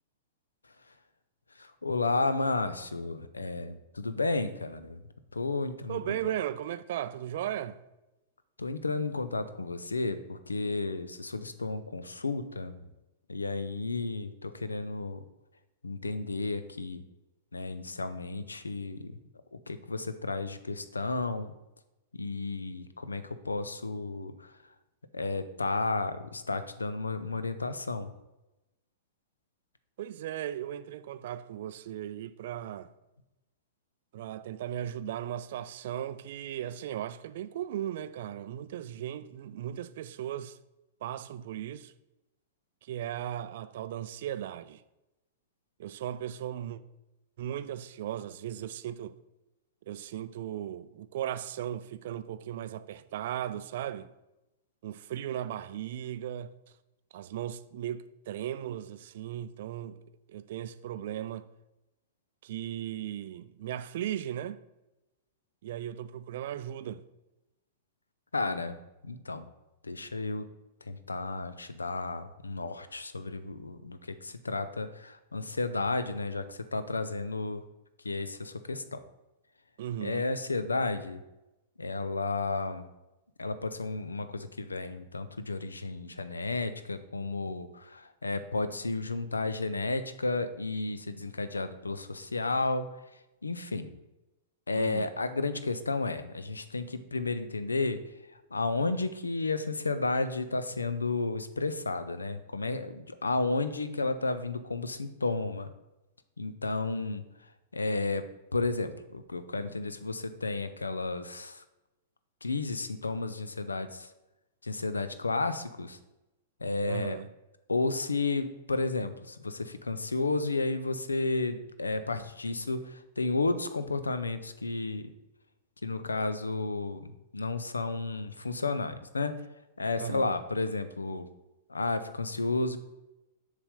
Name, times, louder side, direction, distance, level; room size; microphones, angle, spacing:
voice 1, 1.6-5.0 5.3-6.0 8.6-12.8 13.3-15.2 15.8-17.0 17.5-19.2 19.5-21.5 22.1-24.5 25.1-28.1 68.3-68.8 69.0-69.5 69.8-70.5 70.9-77.6 78.0-79.0 80.0-81.2 81.8-82.9 83.4-92.9 93.4-93.9 94.7-98.0 98.5-105.7 106.4-107.2 107.7-108.3 108.5-111.6 112.4-114.1 114.6-116.0 116.6-117.2 117.7-125.1 125.8-129.4 129.8-131.3 131.7-132.8, left 3 dB, 80° left, 0.5 m, -32 dB
voice 2, 5.9-7.8 30.0-32.9 34.1-40.6 41.0-41.9 42.8-44.8 45.8-46.8 47.4-49.1 49.9-54.1 54.8-56.5 57.1-60.0 60.3-61.5 62.4-64.6 65.6-67.0 79.8-80.3 94.7-95.1 116.9-117.3 130.0-130.3, right 11 dB, 55° right, 0.3 m, -37 dB
6.9 x 3.3 x 5.3 m
figure-of-eight pair, 100°, 0 cm